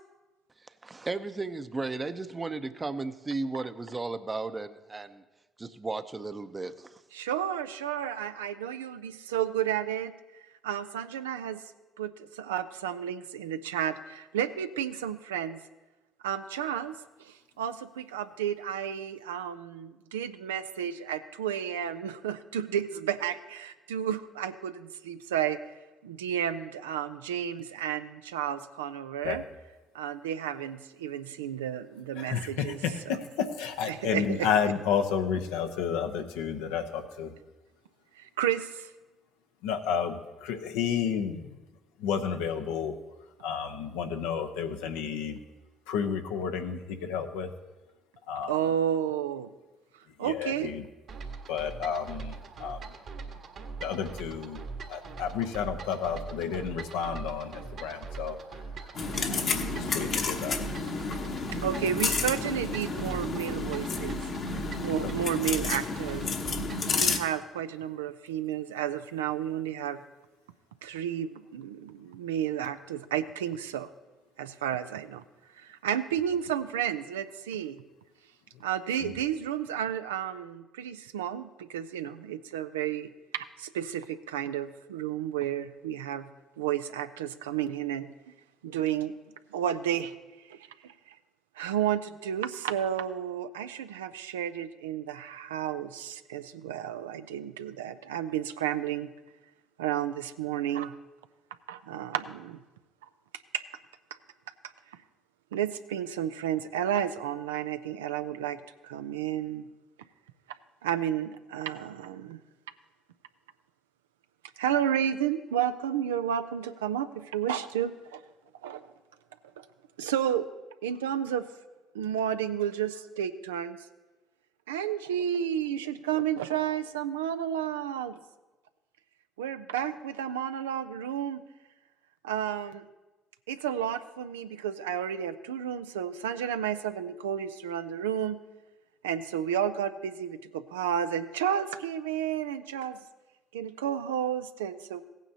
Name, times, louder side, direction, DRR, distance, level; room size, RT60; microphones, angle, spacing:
voice 1, 0.8-5.2 5.6-6.9, right 3 dB, 25° right, 11 dB, 0.7 m, -35 dB
voice 2, 7.1-11.6 12.0-15.6 16.2-25.6 26.0-29.4 29.9-33.2 33.9-34.5 38.2-38.9 48.5-49.5 50.2-50.7 61.6-64.2 64.8-66.3 67.0-70.0 70.8-73.9 74.4-75.2 75.6-77.8 78.6-86.3 86.6-88.1 88.6-89.1 89.5-90.1 90.5-91.2 91.6-99.1 99.8-100.9 101.7-102.6 103.5-103.6 105.5-109.7 110.5-110.6 110.8-112.4 114.6-118.2 118.6-118.8 120.0-120.5 120.8-121.5 121.9-123.8 124.7-128.2 129.4-131.4 132.2-132.9 133.5-138.4 139.0-143.0 143.5-145.0, right 10 dB, 90° right, 10 dB, 0.4 m, -32 dB
voice 3, 32.2-37.3 39.6-41.5 42.0-42.9 43.4-45.4 45.9-47.5 48.3-48.5 50.2-50.8 51.5-52.8 53.8-54.6 54.9-58.4 59.3-60.6 64.9-65.0 79.0-79.1, left 7 dB, 80° left, 5 dB, 0.7 m, -31 dB
sound 1, 51.1-67.0, right 4 dB, 60° right, 1.6 m, -41 dB
sound 2, 58.9-67.2, left 4 dB, 55° left, 1.1 m, -31 dB
16.5 x 9.1 x 2.8 m, 1.1 s
hypercardioid pair, 55°, 0 cm